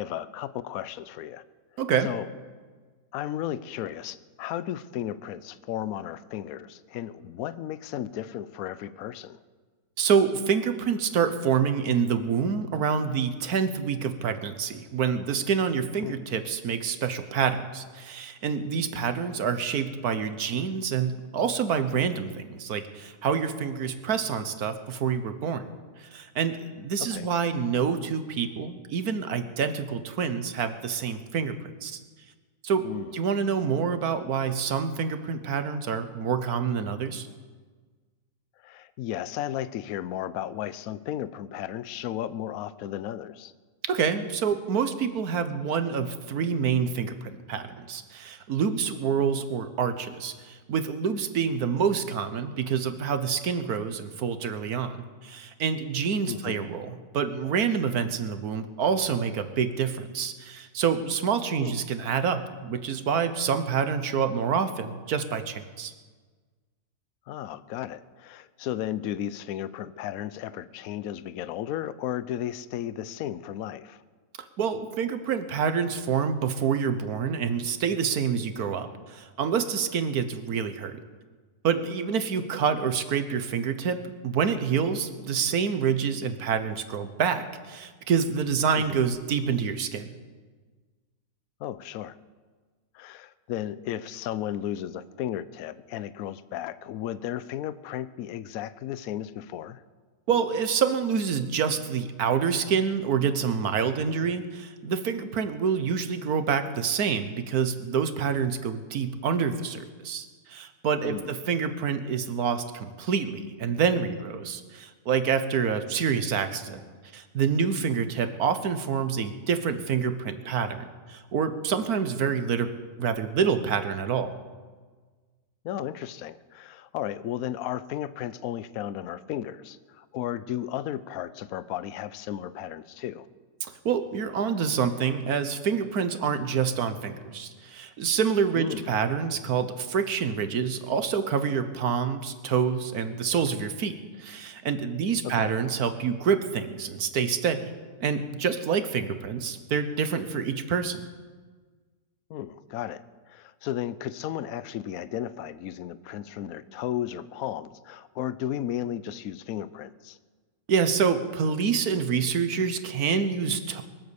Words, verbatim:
I have a couple questions for you. Okay. So, I'm really curious. How do fingerprints form on our fingers, and what makes them different for every person? So, fingerprints start forming in the womb around the tenth week of pregnancy, when the skin on your fingertips makes special patterns. And these patterns are shaped by your genes and also by random things, like how your fingers press on stuff before you were born. And this is Okay. why no two people, even identical twins, have the same fingerprints. So, do Mm. you want to know more about why some fingerprint patterns are more common than others? Yes, I'd like to hear more about why some fingerprint patterns show up more often than others. Okay, so most people have one of three main fingerprint patterns: loops, whorls, or arches, with loops being the most common because of how the skin grows and folds early on. And genes play a Hmm. role, but random events in the womb also make a big difference. So small changes can add up, which is why some patterns show up more often just by chance. Oh, got it. So then, do these fingerprint patterns ever change as we get older, or do they stay the same for life? Well, fingerprint patterns form before you're born and stay the same as you grow up, unless the skin gets really hurt. But even if you cut or scrape your fingertip, when it heals, the same ridges and patterns grow back because the design Hmm. goes deep into your skin. Oh, sure. Then, if someone loses a fingertip and it grows back, would their fingerprint be exactly the same as before? Well, if someone loses just the outer skin or gets a mild injury, the fingerprint will usually grow back the same because those patterns go deep under the surface. But if the Hmm. fingerprint is lost completely and then regrows, like after a serious accident, the new fingertip often forms a different fingerprint pattern, or sometimes very little, rather little pattern at all. No, interesting. All right, well, then are fingerprints only found on our fingers? Or do other parts of our body have similar patterns too? Well, you're onto something, as fingerprints aren't just on fingers. Similar ridged Hmm. patterns, called friction ridges, also cover your palms, toes, and the soles of your feet. And these Okay. patterns help you grip things and stay steady. And just like fingerprints, they're different for each person. Hmm, got it. So then, could someone actually be identified using the prints from their toes or palms? Or do we mainly just use fingerprints? Yeah, so police and researchers can use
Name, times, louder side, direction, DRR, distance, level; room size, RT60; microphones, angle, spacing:
voice 1, 0.0-1.4 2.0-2.3 3.1-9.4 16.0-16.2 27.0-27.3 32.8-33.2 38.6-43.5 56.3-56.7 61.6-61.8 67.3-74.0 88.8-89.0 91.6-92.1 92.9-99.8 111.0-111.3 125.6-133.3 138.5-138.9 145.2-145.5 152.3-160.2, left 11 dB, 70° left, 16 dB, 1.0 m, -34 dB
voice 2, 1.8-2.1 10.0-25.7 26.0-32.0 32.6-32.9 33.1-37.3 43.8-65.9 74.6-81.0 81.6-84.0 84.2-90.1 100.3-116.8 117.1-122.7 123.0-124.3 133.8-147.7 148.0-151.1 160.7-163.8, right 6 dB, 70° right, 10 dB, 1.5 m, -27 dB
23.0 x 8.0 x 7.0 m, 1.4 s
omnidirectional pair, 1.7 m